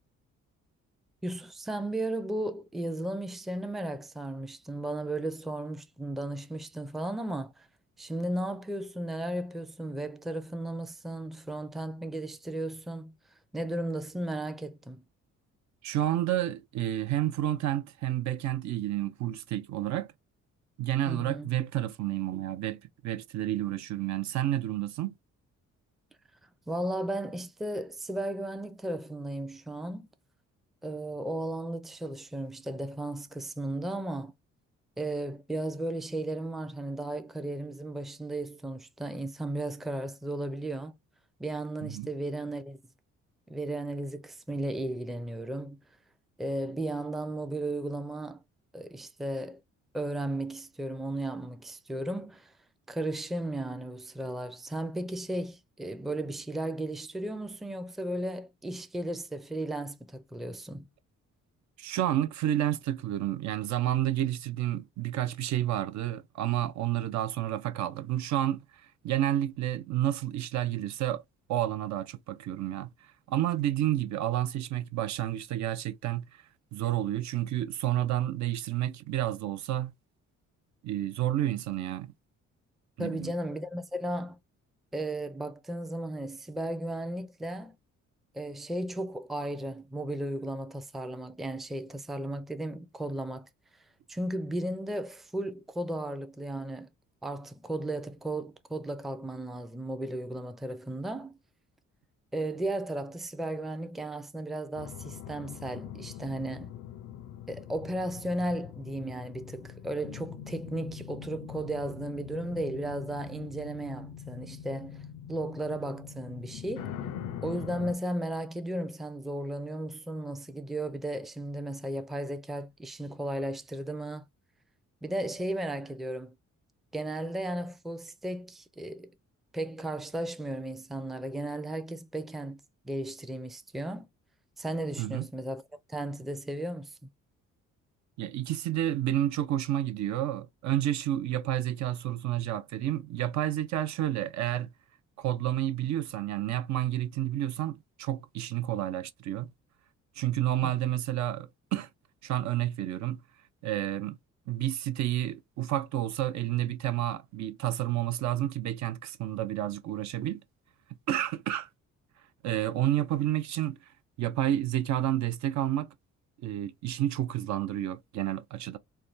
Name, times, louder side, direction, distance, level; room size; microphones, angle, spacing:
voice 1, 1.2-7.7 8.0-13.2 13.5-15.0 21.1-21.5 26.7-30.1 30.8-34.3 35.0-41.0 41.4-42.8 43.5-45.8 46.4-48.4 48.7-49.6 49.9-52.5 52.9-60.9 83.0-84.4 84.9-87.8 88.3-93.5 94.1-96.9 97.2-101.4 102.3-106.7 107.5-116.9 117.4-124.3 125.0-126.4 126.9-129.1 129.5-134.1 134.6-135.6 135.9-137.0 150.6-150.7, right 1 dB, ahead, 0.4 m, -35 dB
voice 2, 15.8-20.1 20.8-25.1 41.8-42.1 61.8-71.2 71.5-72.9 73.3-76.2 76.7-79.9 80.8-82.1 83.0-83.3 135.0-135.3 138.2-144.7 145.2-149.5 150.2-151.9 152.2-153.2 153.6-154.2 154.5-160.4 161.1-161.7 162.4-163.8 164.2-165.9 166.4-168.8, right 12 dB, 70° right, 0.5 m, -30 dB
sound 1, 104.8-118.0, left 9 dB, 80° left, 0.5 m, -43 dB
3.3 x 2.2 x 2.5 m
cardioid pair, 90°, 30 cm